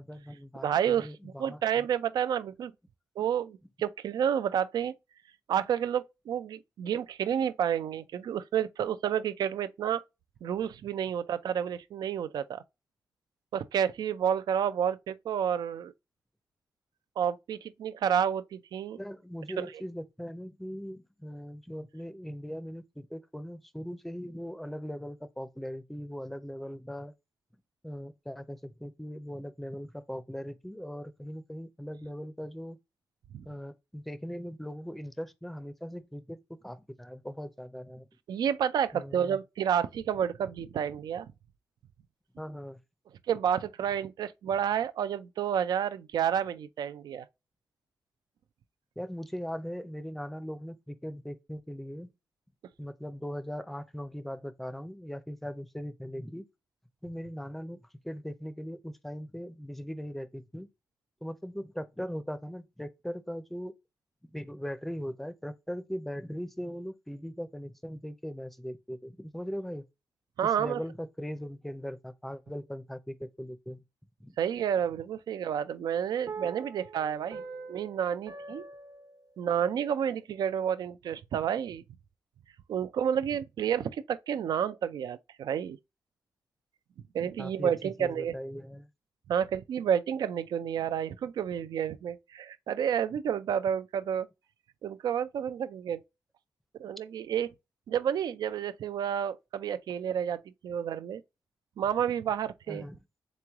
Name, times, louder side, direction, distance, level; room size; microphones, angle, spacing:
voice 1, 0.0-1.9 19.0-27.1 27.8-32.8 33.4-38.1 38.9-39.4 42.4-42.8 49.0-52.1 52.8-56.4 57.0-60.7 61.2-63.7 64.2-69.9 70.4-73.8 74.2-74.4 87.4-88.9 102.7-103.0, equal, ahead, 0.5 m, -40 dB
voice 2, 0.6-2.7 3.2-4.9 5.5-10.0 10.4-12.6 13.5-15.9 17.2-19.0 19.6-19.7 33.3-33.4 38.3-41.3 43.3-47.3 70.4-70.8 74.4-77.4 77.7-78.6 79.4-81.8 82.7-85.8 87.1-88.3 89.3-94.3 94.8-96.0 96.8-97.5 97.9-101.2 101.8-102.9, right 8 dB, 75° right, 0.4 m, -30 dB
sound 1, 76.3-79.8, right 4 dB, 55° right, 0.8 m, -43 dB
3.8 x 3.0 x 3.5 m
cardioid pair, 80°, 7 cm